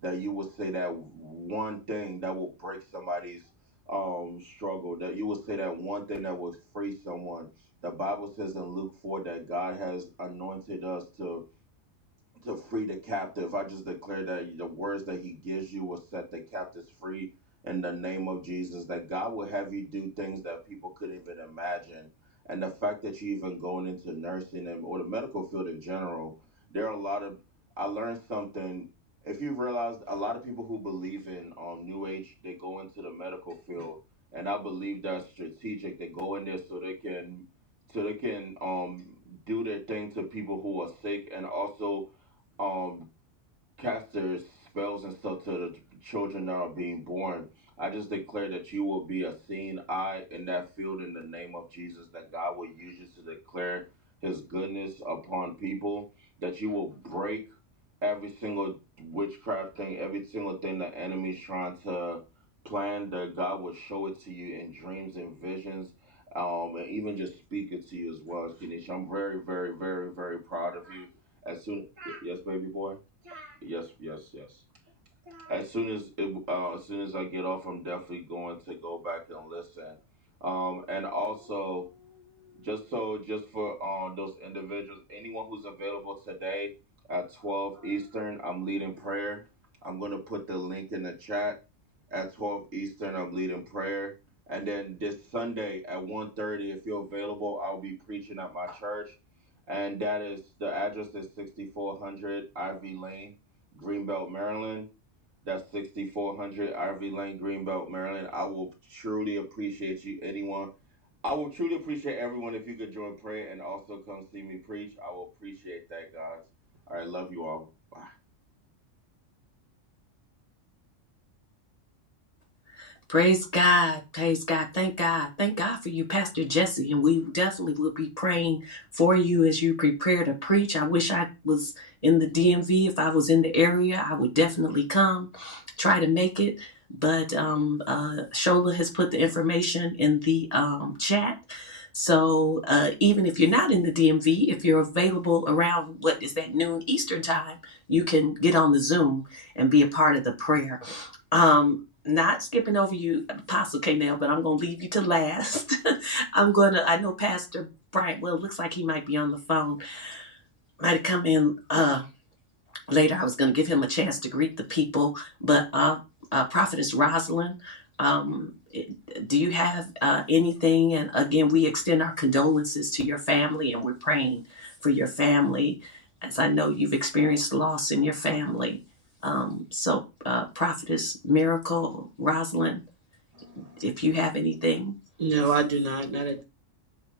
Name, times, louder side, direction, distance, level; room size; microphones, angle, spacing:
voice 1, 0.0-3.4 3.9-7.5 7.8-11.4 12.4-17.3 17.6-22.1 22.5-26.3 26.7-27.4 27.8-28.9 29.2-34.0 34.3-37.4 37.9-42.1 42.6-43.1 43.8-47.5 47.8-53.8 54.2-56.1 56.4-57.4 58.0-62.2 62.7-71.1 71.4-73.0 73.2-74.6 75.3-80.0 80.4-86.7 87.1-89.4 89.8-91.6 92.1-94.1 94.5-99.1 99.7-103.3 103.7-104.9 105.4-110.7 111.2-116.4 116.9-117.6 117.9-118.1, equal, 85° right, 2.2 m, -35 dB
voice 2, 122.8-136.7 137.0-151.8 152.0-160.4 160.8-162.1 162.9-166.0 166.3-168.8 169.1-175.9 176.2-178.8 179.2-180.0 180.2-182.8 183.5-184.9, left 2 dB, 30° left, 1.3 m, -24 dB
voice 3, 183.4-183.8 185.2-186.4, right 4 dB, 30° right, 1.2 m, -26 dB
7.4 x 2.8 x 4.8 m
omnidirectional pair, 1.3 m